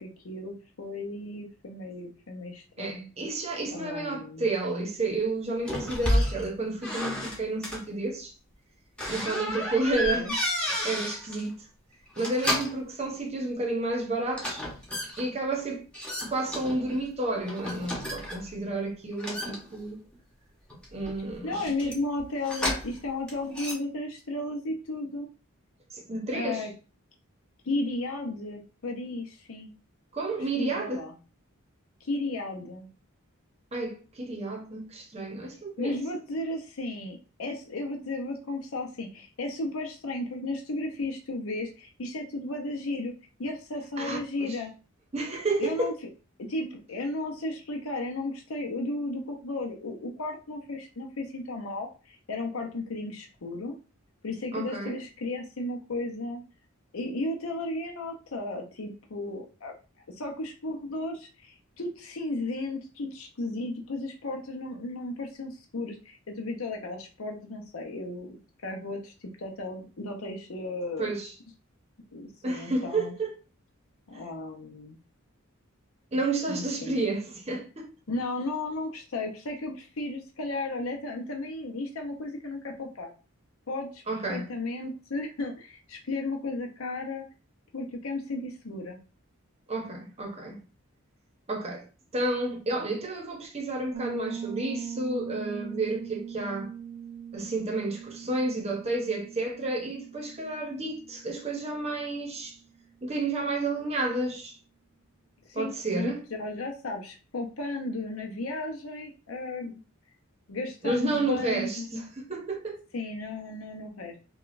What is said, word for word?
Aqui eu fui, foi meio, foi meio É, estranho. isso, já, isso não é bem Ahm, hotel, isso é- eu já nem considero hotel. Eu quando fui também fiquei num sítio desses e realmente aquilo era, era esquisito. Mas é mesmo porque são sítios um bocadinho mais baratos e acaba a ser quase só um dormitório, não, não se pode considerar aquilo tipo um. Não, é mesmo um hotel, isto é um hotel de duas ou três estrelas e tudo. De três? É, Kyriade, Paris, sim. Como? Miriade? Kyriade. Ai, Kyriade, que estranho. Mas vou-te dizer assim, é, eu vou dizer, vou-te confessar assim, é super estranho, porque nas fotografias que tu vês, isto é tudo bué de giro, e a recepção era gira. Eu não, tipo, eu não sei explicar, eu não gostei do, do corredor. O, o quarto não foi, não foi assim tão mau, era um quarto um bocadinho escuro, por isso é que eu okay. desta vez queria assim uma coisa, e, e eu até larguei a nota, tipo, só que os corredores, tudo cinzento, tudo esquisito, e depois as portas não, não me pareciam seguras. Eu estou habituada àquelas portas, não sei, eu cargo outros tipos de, hotel, de hotéis. Uh, pois. Então, um, não gostaste da experiência? Não, não, não gostei. Por isso é que eu prefiro, se calhar, olha, também isto é uma coisa que eu não quero poupar. Podes okay. perfeitamente escolher uma coisa cara, porque eu quero me sentir segura. Ok, ok. Ok, então, olha, então eu vou pesquisar um bocado mais sobre isso, uh, ver o que é que há, assim, também de excursões e de hotéis e etcétera. E depois, se calhar, digo-te as coisas já mais, um bocadinho já mais alinhadas. Pode sim, ser? Já, já sabes, poupando na viagem, uh, gastando... Mas não no resto. Sim, não, não no resto.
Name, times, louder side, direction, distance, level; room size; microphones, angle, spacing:
voice 1, 0.0-3.1 3.7-4.5 10.1-10.3 21.4-25.3 26.3-26.7 27.6-29.7 30.4-31.1 32.0-32.9 35.8-43.1 43.4-44.7 45.6-45.9 46.5-53.8 54.2-56.4 56.9-59.7 60.1-68.4 68.6-71.1 72.1-73.1 74.1-75.0 76.5-77.0 78.1-83.1 83.7-84.0 84.3-87.2 87.7-89.0 105.5-106.1 106.4-109.7 110.5-112.0 112.9-114.2, left 2 dB, 80° left, 0.7 m, -34 dB
voice 2, 2.8-8.3 9.1-10.3 10.8-11.6 12.2-14.7 15.2-15.9 16.2-20.0 20.9-21.7 25.9-26.7 30.1-31.1 33.7-36.0 44.0-44.6 45.1-45.9 54.5-55.0 71.0-71.3 72.4-73.3 76.1-77.9 84.1-84.4 89.7-90.6 91.5-91.9 92.1-96.7 97.3-102.6 103.0-104.6 105.5-106.2 110.8-112.8, right 2 dB, 30° right, 0.8 m, -31 dB
sound 1, 5.6-6.5 6.8-7.8 9.0-11.5 12.1-12.8 14.4-15.2 15.9-17.0 17.4-18.6 19.2-20.1 20.7-23.0 23.3-23.7, left 1 dB, 5° left, 0.9 m, -31 dB
Piano, 93.9-102.4, right 8 dB, 80° right, 0.6 m, -41 dB
4.9 x 2.3 x 2.5 m
head